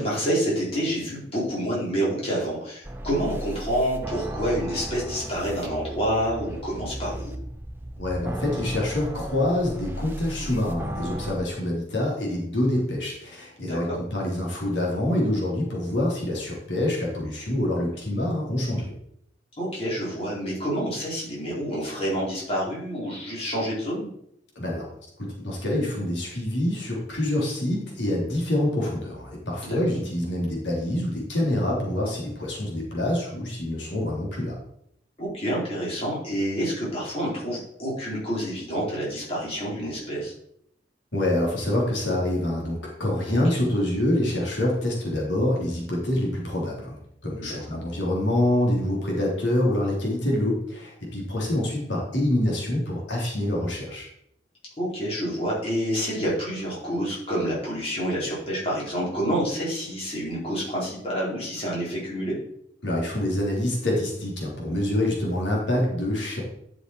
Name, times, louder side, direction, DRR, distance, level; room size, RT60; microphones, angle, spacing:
voice 1, 0.0-7.3 10.4-10.5 13.6-14.0 19.6-24.1 29.6-29.8 35.2-40.3 43.3-43.6 47.4-47.8 54.8-62.4, equal, 30° left, -6 dB, 4.6 m, -28 dB
sound 1, 2.8-11.4, right 1 dB, 10° right, 0.8 m, -35 dB
voice 2, 8.0-18.9 24.6-24.9 25.2-34.6 41.1-47.0 47.2-54.1 62.8-66.4, left 1 dB, 75° left, -3 dB, 3.4 m, -26 dB
11.0 x 6.4 x 4.7 m, 0.73 s
head